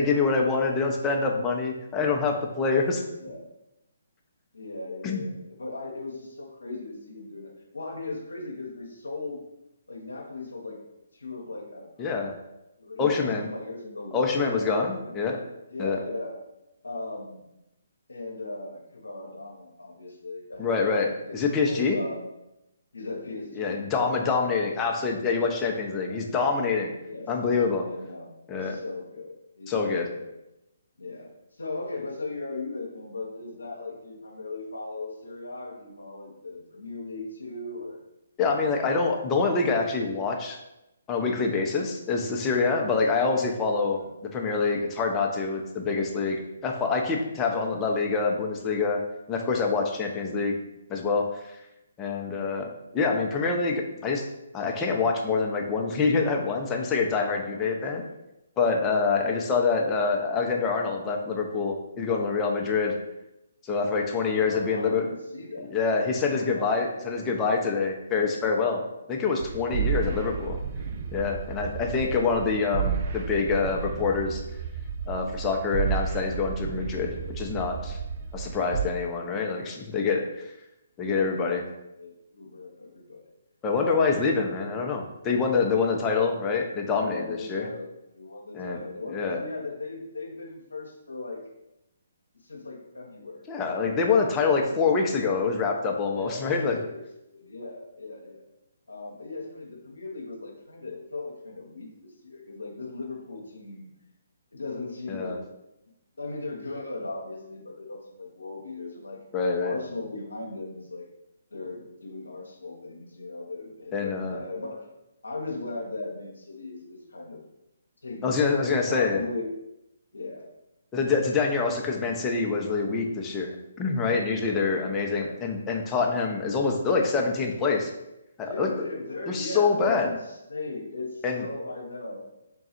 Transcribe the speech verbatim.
give me what I wanted. They don't spend enough money. I don't have the players. Yeah, yeah. But I, it was just so crazy to see him doing that. Well, I mean, it was crazy because we sold, like, Napoli sold, like, two of, like, that. Yeah. Like, Osimhen. Osimhen was gone. Yeah. Yeah. Yeah. yeah. Um, and uh, Kvara, obviously. Right, right. Is it P S G? Uh, he's at P S G. Yeah, dom dominating. Absolutely. Yeah, you watch Champions League. He's dominating. Yeah. Unbelievable. Yeah. yeah. So good. So good. Yeah. So, okay, but so you're a Juve fan, but is that, like, do you primarily follow Serie A, or do you follow, like, the Premier League too? Or? Yeah, I mean, like, I don't, the only league I actually watch on a weekly basis is the Serie A, but like I obviously follow the Premier League. It's hard not to. It's the biggest league. I keep tabs on La Liga, Bundesliga, and of course I watch Champions League as well. And uh, yeah, I mean Premier League. I just I can't watch more than like one league at once. I'm just like a diehard Juve fan. But uh, I just saw that uh, Alexander Arnold left Liverpool. He's going to Real Madrid. So after like twenty years of being Liverpool, yeah, he said his goodbye. Said his goodbye today. Fares farewell. I think it was twenty years at Liverpool. Yeah, and I, I think one of the um, the big uh, reporters uh, for soccer announced that he's going to Madrid, which is not a surprise to anyone, right? Like they get they get everybody. But I wonder why he's leaving, man. I don't know. They won the they won the title, right? They dominated this year. And yeah. They've been first for like since like February. Yeah, like they won the title like four weeks ago. It was wrapped up almost, right? Like. Doesn't seem yeah. like, I mean, they're good, obviously, but they don't seem like world beaters. And, like, right, right. Arsenal behind them is like they're doing Arsenal things, you know. They're, and uh, yeah, but I'm just glad that Man City is, is kind of taking. I was gonna, I was gonna say, yeah. It's a down year also because Man City was really weak this year, right? And usually they're amazing, and and Tottenham is almost they're like seventeenth place. They're, they're so bad, and.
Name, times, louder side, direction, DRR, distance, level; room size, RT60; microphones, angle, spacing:
voice 1, 0.0-3.0 5.0-5.2 12.0-12.3 13.0-13.5 14.1-15.4 15.8-16.0 20.6-22.0 23.6-26.9 27.3-27.9 28.5-28.8 29.7-30.1 38.4-40.6 41.1-44.0 44.3-49.0 49.3-50.6 50.9-51.5 52.0-52.7 52.9-54.2 54.5-58.0 58.6-62.9 63.7-65.1 65.7-68.8 69.1-70.6 71.1-74.4 75.1-78.0 78.3-80.2 81.0-81.6 83.6-87.7 88.5-88.8 89.1-89.4 93.5-96.8 105.1-105.4 109.3-109.8 113.9-114.4 118.2-119.2 120.9-127.9 128.4-128.7 129.3-130.1 131.2-131.5, left 4 dB, 20° left, 1 dB, 0.6 m, -26 dB
voice 2, 3.0-3.5 4.5-9.4 9.9-10.8 11.1-12.2 12.8-16.4 16.8-17.5 18.1-22.3 22.9-24.3 24.6-24.9 26.0-26.3 27.0-27.3 27.8-30.3 31.0-31.3 31.6-38.0 43.8-44.1 50.0-50.2 57.5-58.2 64.4-65.7 66.2-67.2 70.0-70.5 81.0-83.3 83.7-84.2 87.0-91.4 92.4-93.4 93.8-94.9 96.1-97.1 97.3-98.4 98.9-103.9 104.5-105.4 106.2-109.2 109.6-111.0 111.5-114.9 115.2-117.4 118.0-119.5 120.1-120.5 124.4-124.8 125.1-125.4 128.5-132.3, left 2 dB, 85° left, -2 dB, 0.7 m, -38 dB
sound 1, 69.4-78.9, right 7 dB, 40° right, 0.4 m, -32 dB
3.6 x 2.3 x 4.2 m, 0.89 s
figure-of-eight pair, 140°, 0 cm